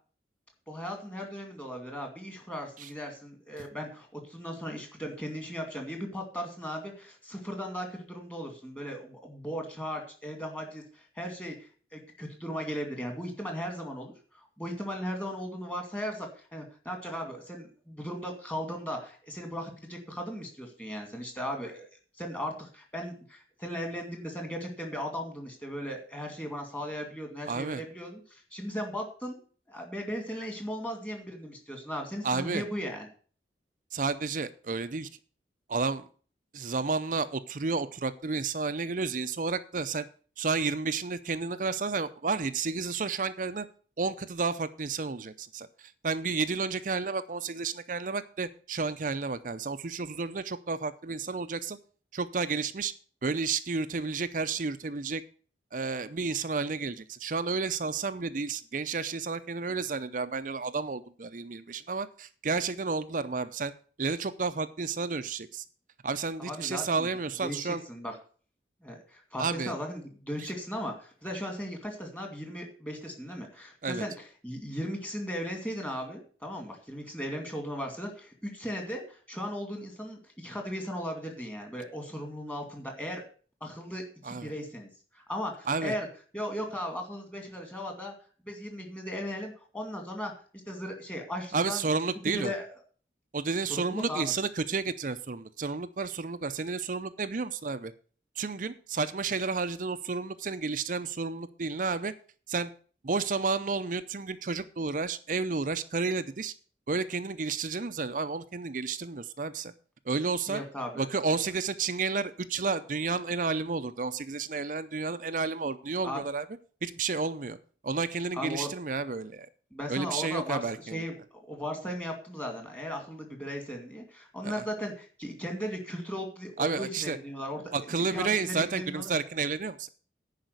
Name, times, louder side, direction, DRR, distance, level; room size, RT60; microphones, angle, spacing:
voice 1, 0.7-21.9 22.2-29.4 29.7-33.1 66.4-67.1 67.4-68.2 68.8-74.1 74.4-83.2 83.6-84.9 85.1-86.1 86.3-88.1 88.5-90.3 90.7-91.8 92.3-92.7 93.7-94.3 110.5-111.1 116.0-116.2 118.3-118.7 119.7-120.6 120.9-121.2 121.5-129.1, equal, 10° left, 2 dB, 2.2 m, -37 dB
voice 2, 27.4-27.8 32.2-32.6 33.9-35.1 35.7-36.1 36.5-40.1 40.4-43.7 44.0-51.8 52.1-52.9 53.2-55.2 55.7-63.7 64.0-65.6 66.0-67.8 69.4-69.7 70.4-70.5 73.8-74.0 84.2-84.5 85.7-85.9 91.5-92.5 93.3-97.9 98.4-102.1 102.5-102.7 103.0-106.5 106.9-109.7 110.1-110.6 111.0-116.5 116.8-117.6 117.8-119.5 119.9-121.0 124.4-124.6 126.6-127.2 127.7-129.9, right 4 dB, 50° right, 12 dB, 0.6 m, -31 dB
10.5 x 4.9 x 8.1 m, 0.42 s
head